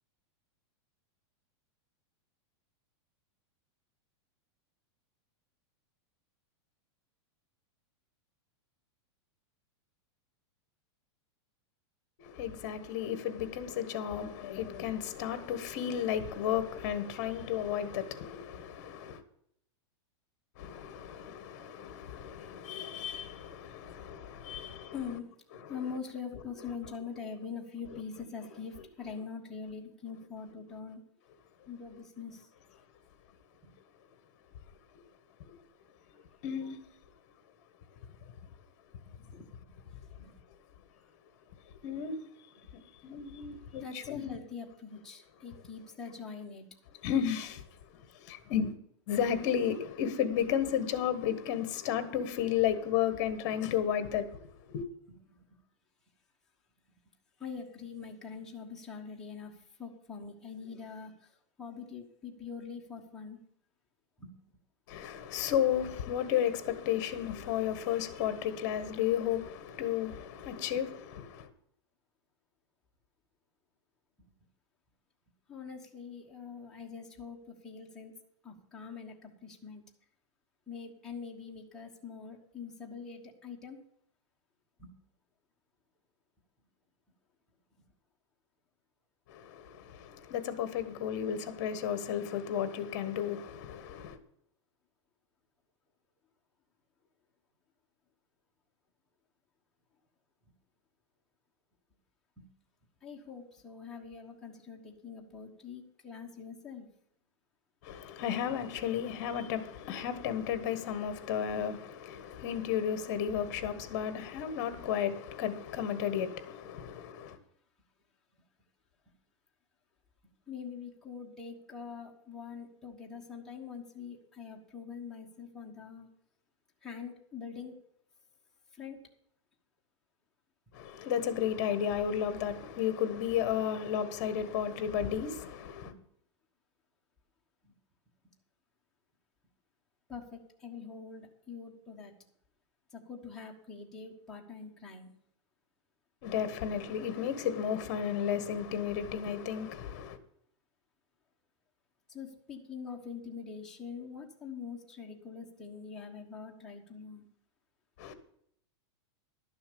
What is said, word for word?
Exactly. If it becomes a job, it can start to feel like work and trying to avoid that. Mm. I'm mostly of personal enjoyment. I have been a few pieces as gift, but I'm not really looking for to turn into a business. That's a Ritual. healthy approach. It keeps the joy in it. Exactly. If it becomes a job, it can start to feel like work and trying to avoid that. I agree. My current job is already enough work for me. I need a hobby to be purely for fun. So, what your expectation for your first pottery class? Do you hope to achieve? Honestly, uh, I just hope to feel sense of calm and accomplishment, may- and maybe make a small usable it- item. That's a perfect goal. You will surprise yourself with what you can do. I hope so. Have you ever considered taking a poetry class yourself? I have actually have attempt, have tempted by some of the intuitive study workshops, but I have not quite co- committed yet. Maybe we could take uh, one together sometime once we I have proven myself on the hand building front. That's a great idea. I would love that. We could be a lopsided pottery buddies. Perfect. I will hold you to that. It's a good to have creative partner in crime. Definitely. It makes it more fun and less intimidating, I think. So speaking of intimidation, what's the most ridiculous thing you have ever tried to learn?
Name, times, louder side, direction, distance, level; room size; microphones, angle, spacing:
voice 1, 12.2-19.2 20.6-25.0 35.4-35.5 36.4-36.8 41.8-42.2 43.0-44.4 47.0-47.6 48.1-48.7 49.1-54.4 54.7-54.8 64.9-71.5 89.3-94.2 107.8-117.4 130.7-135.9 146.2-150.2 158.0-158.1, left 9 dB, 40° left, 1.3 m, -33 dB
voice 2, 24.9-25.2 25.7-31.0 31.7-32.8 33.6-33.7 35.5-35.6 39.1-39.8 40.1-40.4 41.0-41.1 42.6-43.0 43.4-46.6 55.3-55.5 57.4-63.4 64.2-64.3 74.2-74.3 75.5-78.1 78.4-79.8 80.7-83.8 84.8-84.9 102.4-102.5 103.0-106.9 116.9-117.0 120.5-126.1 126.8-127.8 128.7-129.0 135.8-136.0 137.6-137.7 140.1-142.1 142.9-145.1 152.1-157.2, left 6 dB, 5° left, 1.2 m, -44 dB
12.0 x 6.9 x 6.9 m
supercardioid pair, 175°, 15 cm